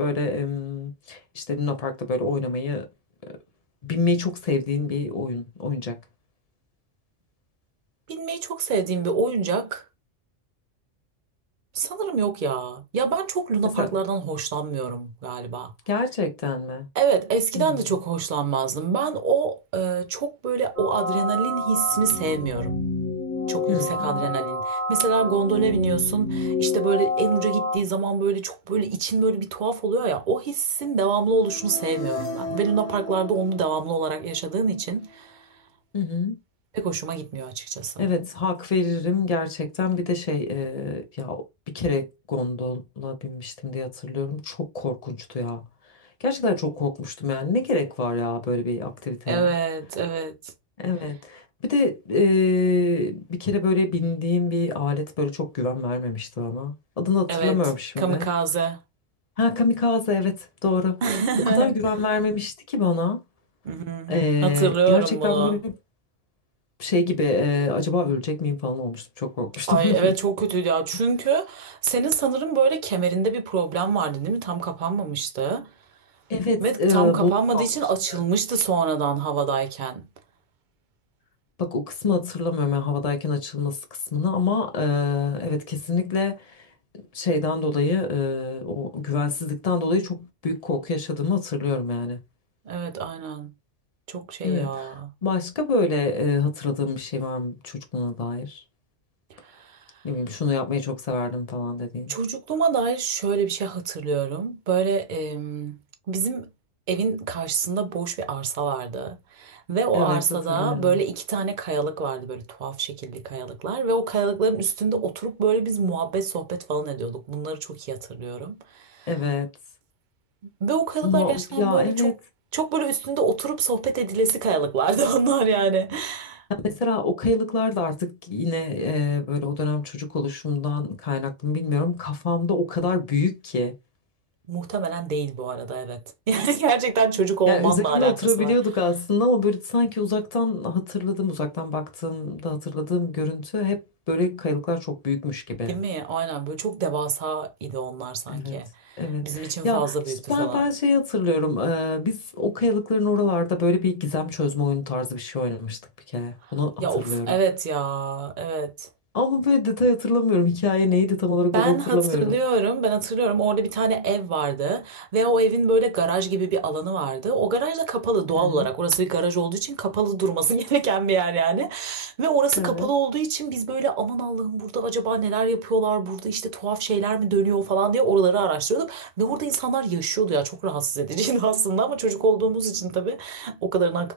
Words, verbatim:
Böyle em, işte Luna Park'ta böyle oynamayı, e, binmeyi çok sevdiğin bir oyun, oyuncak. Bilmeyi çok sevdiğim bir oyuncak sanırım yok ya. Ya ben çok Luna Mesela Parklardan hoşlanmıyorum galiba. gerçekten mi? Evet, eskiden de Hmm. çok hoşlanmazdım. Ben o e, çok böyle o adrenalin hissini sevmiyorum. Çok yüksek Hmm. adrenalin. Mesela gondola biniyorsun, işte böyle en uca gittiği zaman böyle çok böyle için böyle bir tuhaf oluyor ya. O hissin devamlı oluşunu sevmiyorum ben. Ve Luna Parklarda onu devamlı olarak yaşadığın için Hı hı. pek hoşuma gitmiyor açıkçası. Evet, hak veririm gerçekten. Bir de şey, e, ya bir kere gondola binmiştim diye hatırlıyorum. Çok korkunçtu ya. Gerçekten çok korkmuştum yani. Ne gerek var ya böyle bir aktiviteye? Evet, evet. Evet. Bir de e, bir kere böyle bindiğim bir alet böyle çok güven vermemişti bana. Adını hatırlamıyorum Evet, şimdi. kamikaze. Ha, kamikaze, evet, doğru. O kadar güven vermemişti ki bana. Hı hı. E, Hatırlıyorum gerçekten bunu. böyle şey gibi, e, acaba ölecek miyim falan olmuştum. Çok Ay korkmuştum. evet çok kötüydü ya. Çünkü senin sanırım böyle kemerinde bir problem vardı değil mi? Tam kapanmamıştı. Evet, Ve tam e, boğum kapanmadığı için almıştı. açılmıştı sonradan havadayken. Bak, o kısmı hatırlamıyorum yani, havadayken açılması kısmını, ama e, evet, kesinlikle şeyden dolayı, e, o güvensizlikten dolayı çok büyük korku yaşadığımı hatırlıyorum yani. Evet aynen. Çok şey Evet. ya. Başka böyle e, hatırladığım bir şey var mı çocukluğuna dair? Ne bileyim, şunu yapmayı çok severdim falan dediğin. Çocukluğuma dair şöyle bir şey hatırlıyorum. Böyle em, bizim evin karşısında boş bir arsa vardı. Ve o Evet, arsada böyle hatırlıyorum. iki tane kayalık vardı böyle tuhaf şekilli kayalıklar. Ve o kayalıkların üstünde oturup böyle biz muhabbet sohbet falan ediyorduk. Bunları çok iyi hatırlıyorum. Evet. Ve o kayalıklar Ama gerçekten ya, böyle çok evet. çok böyle üstünde oturup sohbet edilesi kayalıklardı onlar yani. Ya mesela o kayalıklar da artık yine, e, böyle o dönem çocuk oluşumdan kaynaklı mı bilmiyorum. Kafamda o kadar büyük ki. Muhtemelen değil bu arada evet. Yani gerçekten çocuk Yani olmanla üzerinde alakası var. oturabiliyorduk aslında, ama böyle sanki uzaktan hatırladığım, uzaktan baktığımda hatırladığım görüntü hep böyle kayalıklar çok büyükmüş gibi. Değil mi? Aynen böyle çok devasa idi onlar sanki. Evet, evet. Bizim için Ya fazla büyüktü işte ben, ben falan. şeyi hatırlıyorum. Ee, biz o kayalıkların oralarda böyle bir gizem çözme oyunu tarzı bir şey oynamıştık bir kere. Bunu Ya of hatırlıyorum. evet ya evet. Ama böyle detay hatırlamıyorum. Hikaye neydi tam olarak, onu Ben hatırlamıyorum. hatırlıyorum, ben hatırlıyorum orada bir tane ev vardı ve o evin böyle garaj gibi bir alanı vardı. O garaj da kapalı Hı doğal hı. olarak. Orası bir garaj olduğu için kapalı durması gereken bir yer yani. Ve orası kapalı Evet. olduğu için biz böyle aman Allah'ım burada acaba neler yapıyorlar, burada işte tuhaf şeyler mi dönüyor falan diye oraları araştırıyorduk. Ve orada insanlar yaşıyordu ya çok rahatsız ediciydi aslında ama çocuk olduğumuz için tabii o kadarını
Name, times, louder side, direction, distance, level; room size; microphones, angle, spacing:
voice 1, 0.0-2.9 3.8-5.9 13.8-13.9 15.9-16.9 17.6-17.8 23.7-24.2 35.9-36.4 38.0-41.4 41.7-45.6 46.2-49.5 50.8-58.3 59.4-61.0 61.5-63.2 64.1-65.7 66.8-70.2 76.3-77.7 78.1-78.2 81.6-83.8 84.1-86.4 87.1-92.2 94.4-95.0 95.2-98.6 100.0-102.1 109.9-110.2 110.5-110.9 119.1-119.5 121.0-122.1 126.6-133.7 137.5-143.8 144.1-145.8 148.3-148.6 149.0-149.9 150.3-155.8 156.1-157.4 159.1-162.3 168.4-168.7 172.6-172.9, left 3 dB, 45° left, 0.5 m, -25 dB
voice 2, 8.1-9.8 11.7-15.7 17.0-22.8 23.5-35.4 36.7-38.1 49.3-50.3 57.3-57.6 58.0-58.8 61.0-61.8 63.6-65.6 69.7-75.7 76.6-80.0 92.7-93.5 94.1-95.1 102.1-105.7 106.1-106.5 106.9-119.1 120.6-122.1 122.5-126.4 134.5-136.0 136.3-138.5 145.7-150.7 156.8-158.9 161.5-184.1, right 5 dB, 55° right, 0.5 m, -25 dB
sound 1, 20.8-27.8, left 3 dB, 15° left, 0.8 m, -28 dB
sound 2, 31.1-35.1, left 2 dB, 70° left, 1.3 m, -35 dB
3.5 x 2.4 x 2.9 m
omnidirectional pair, 1.3 m